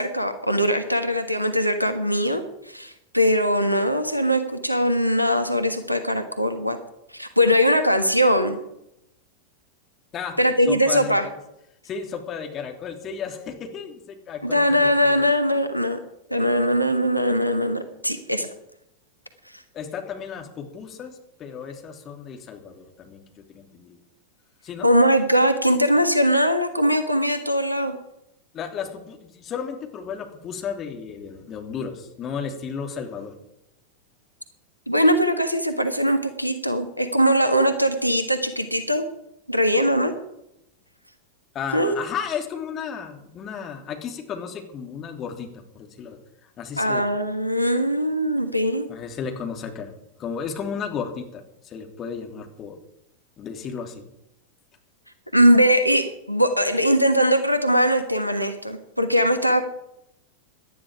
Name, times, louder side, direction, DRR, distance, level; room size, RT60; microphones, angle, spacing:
voice 1, 0.0-6.8 7.1-8.6 10.4-11.3 14.4-16.0 16.3-18.5 24.8-27.9 34.9-39.1 39.5-40.1 41.7-42.0 46.8-48.9 55.3-59.6, equal, 90° left, 7 dB, 1.3 m, -21 dB
voice 2, 10.7-11.2 11.8-15.3 19.7-23.2 23.5-24.0 24.6-24.9 28.5-33.3 41.5-46.2 46.6-47.0 48.9-49.9 50.2-52.8 53.4-54.0, left 7 dB, 30° left, 3 dB, 3.0 m, -33 dB
18.0 x 12.0 x 4.9 m, 0.82 s
figure-of-eight pair, 90°, 0 cm